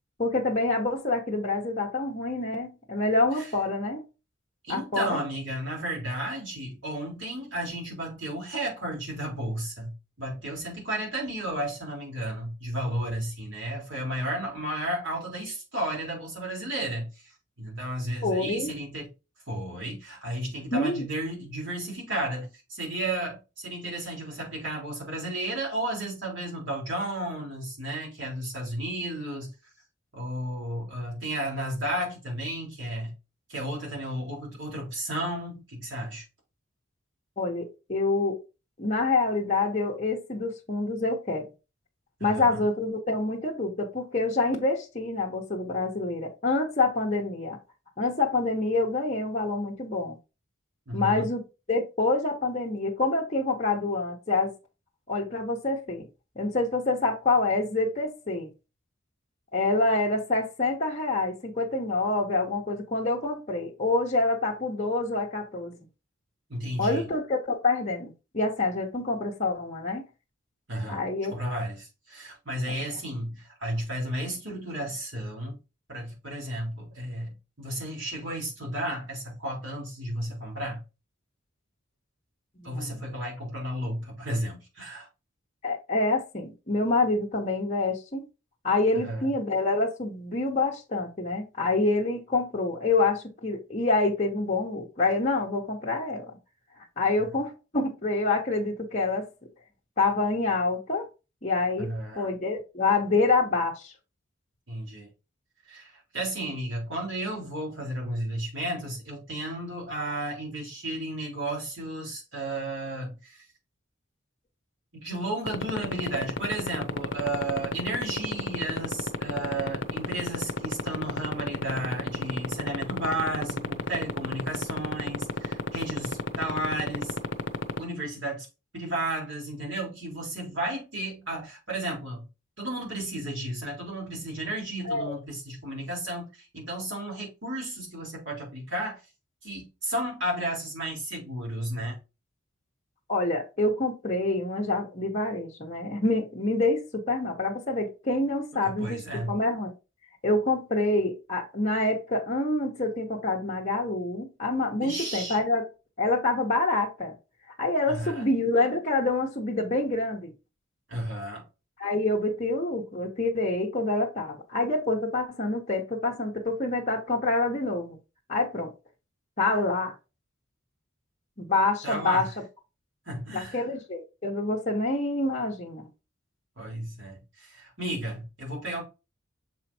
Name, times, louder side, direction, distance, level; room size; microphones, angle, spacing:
voice 1, 0.2-4.0 4.7-5.2 18.2-18.7 20.7-21.1 37.4-38.4 38.8-41.4 42.2-47.6 48.0-50.2 50.9-51.4 51.7-54.5 55.1-56.1 56.4-58.5 59.5-65.7 66.8-70.1 70.9-71.3 72.7-72.8 82.6-83.0 85.6-88.2 88.6-96.4 97.0-99.3 100.0-101.1 101.4-101.9 102.2-103.9 134.8-135.2 143.1-149.7 150.2-155.6 156.0-157.1 157.6-160.3 161.8-168.0 168.3-168.7 169.4-169.9 171.4-172.3 173.3-175.9, left 2 dB, 35° left, 1.1 m, -27 dB
voice 2, 4.6-17.1 17.6-19.1 19.5-29.5 30.1-33.1 33.5-36.2 42.2-42.6 50.9-51.3 66.5-67.0 70.7-71.0 71.3-75.6 75.9-80.8 82.6-85.1 88.9-89.3 101.8-102.3 104.7-105.1 105.7-113.4 114.9-127.1 127.8-128.5 128.7-132.2 132.6-139.0 139.4-142.0 148.5-149.3 154.8-155.4 157.9-158.2 160.9-161.4 171.8-172.3 173.1-173.6 176.6-178.8, right 1 dB, 65° right, 3.8 m, -33 dB
sound 1, 115.5-127.8, left 3 dB, 65° left, 0.7 m, -27 dB
7.0 x 4.8 x 2.8 m
head